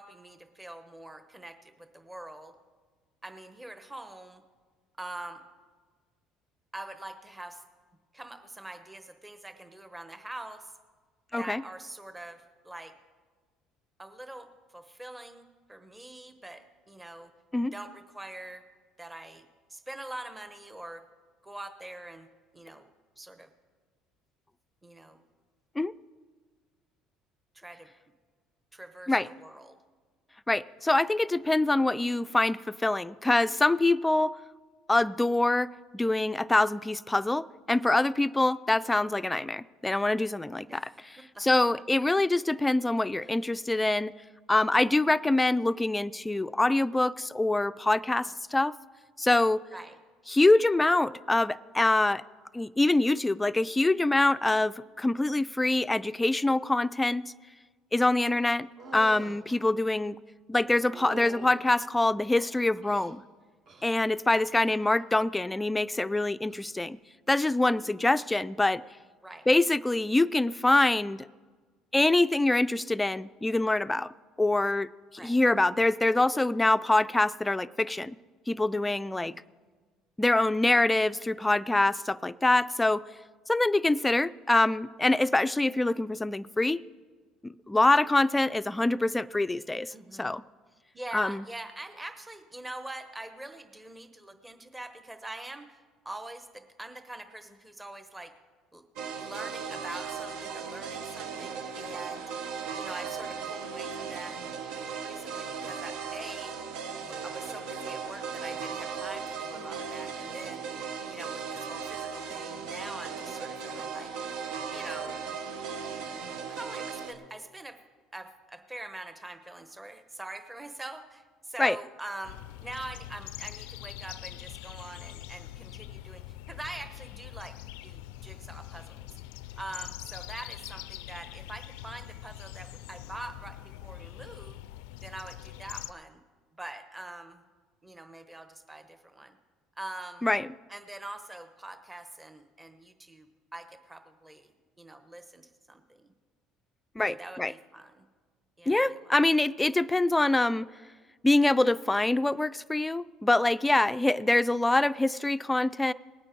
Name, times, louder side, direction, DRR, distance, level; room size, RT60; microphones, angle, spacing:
voice 1, 0.0-2.5 3.2-4.4 5.0-5.4 6.7-7.6 8.1-10.7 11.4-12.9 14.0-17.3 17.7-18.6 19.0-21.0 21.4-22.3 22.5-22.9 23.2-23.5 24.8-25.2 27.5-27.9 28.7-29.8 40.7-41.0 41.3-41.4 43.2-43.3 49.7-50.0 58.2-58.3 59.5-59.7 64.5-64.7 67.8-67.9 69.2-69.5 75.2-75.4 79.2-79.5 89.9-90.4 90.9-98.3 98.7-98.8 99.2-102.2 102.7-104.5 105.0-106.5 107.0-110.7 111.1-114.1 114.7-115.1 116.5-117.8 118.1-127.6 127.8-129.1 129.6-134.6 135.0-136.2 136.6-137.4 137.8-139.3 139.8-140.3 140.7-146.1 147.1-148.1 148.6-149.2, right 1 dB, 15° right, 8 dB, 1.0 m, -44 dB
voice 2, 30.5-34.4 34.9-40.8 41.4-44.1 44.5-48.7 49.2-49.6 50.3-52.2 52.5-57.3 57.9-58.7 58.9-60.2 60.5-63.2 63.8-67.0 67.3-68.8 69.5-71.3 71.9-74.1 74.4-74.9 75.2-78.2 78.5-79.3 80.2-83.0 83.5-86.8 87.4-90.4 91.1-91.4 121.6-121.8 140.2-140.5 147.0-147.5 148.7-150.7 151.2-155.9, left 2 dB, 10° left, 14 dB, 0.4 m, -25 dB
sound 1, 58.8-59.4 60.8-61.6 62.3-63.2 63.7-64.1 64.4-64.9 66.4-66.6, right 4 dB, 50° right, 1.7 m, -45 dB
sound 2, 99.0-117.1, right 6 dB, 80° right, 1.2 m, -37 dB
sound 3, 122.2-135.9, left 15 dB, 85° left, 0.4 m, -43 dB
19.5 x 8.8 x 4.6 m, 1.5 s
supercardioid pair, 85°, 0 cm